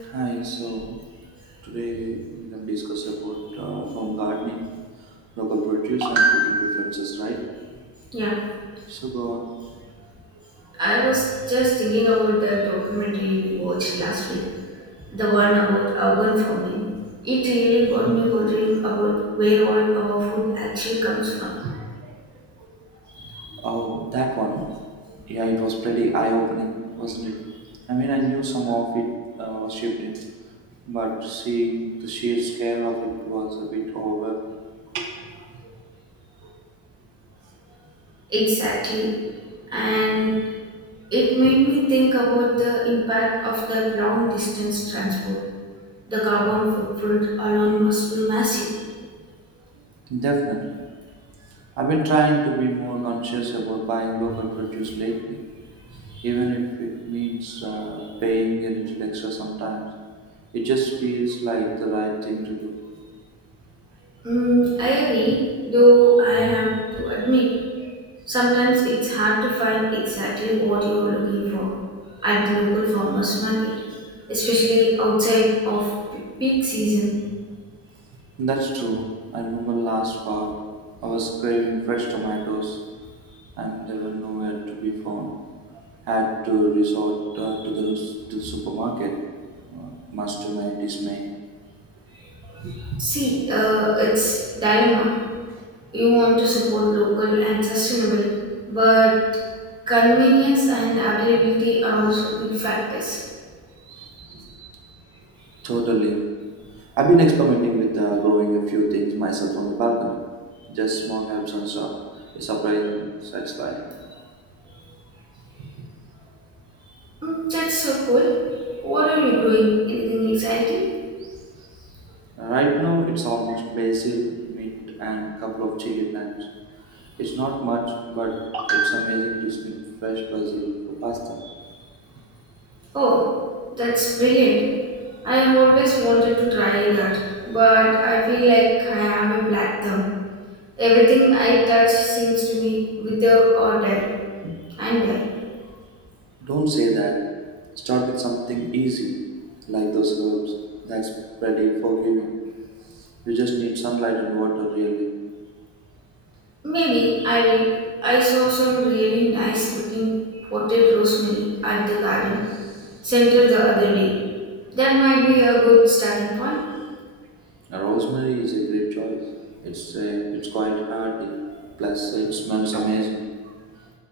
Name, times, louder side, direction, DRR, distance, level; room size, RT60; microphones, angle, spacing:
voice 1, 0.0-1.0 1.6-4.6 5.4-7.4 8.9-9.4 21.6-21.9 23.6-24.6 25.3-27.3 27.9-29.1 29.4-30.3 30.9-34.4 34.9-35.1 50.1-50.6 51.8-55.4 56.2-59.8 60.5-62.7 66.9-67.0 78.4-79.0 79.3-80.5 81.0-82.8 83.6-85.3 86.1-89.1 89.7-91.2 92.6-93.0 103.9-104.9 105.6-106.2 107.0-110.2 110.7-111.9 112.3-113.9 122.4-126.3 127.2-129.7 130.0-131.4 144.4-144.5 146.4-147.1 147.8-149.1 149.7-150.5 150.8-151.1 151.4-152.3 153.3-155.1 162.6-162.9 167.7-169.2 169.6-171.4 171.8-173.2, right 2 dB, 85° right, 2 dB, 0.5 m, -24 dB
voice 2, 10.8-14.4 15.1-16.8 17.2-21.5 23.1-23.7 38.3-39.1 39.7-40.4 41.1-45.4 46.1-48.8 56.1-56.3 64.2-65.4 65.6-67.5 68.3-71.7 72.2-73.9 74.3-75.9 76.4-77.1 92.5-95.1 95.9-98.2 98.7-99.1 99.9-103.2 117.2-118.3 118.8-120.8 132.9-133.2 133.8-134.6 135.2-140.0 140.8-144.1 144.8-145.2 156.6-157.7 158.0-160.1 160.4-162.4 163.0-164.1 164.7-166.6, equal, 10° right, -6 dB, 0.4 m, -19 dB
2.3 x 2.3 x 2.7 m, 1.5 s
cardioid pair, 145°, 42 cm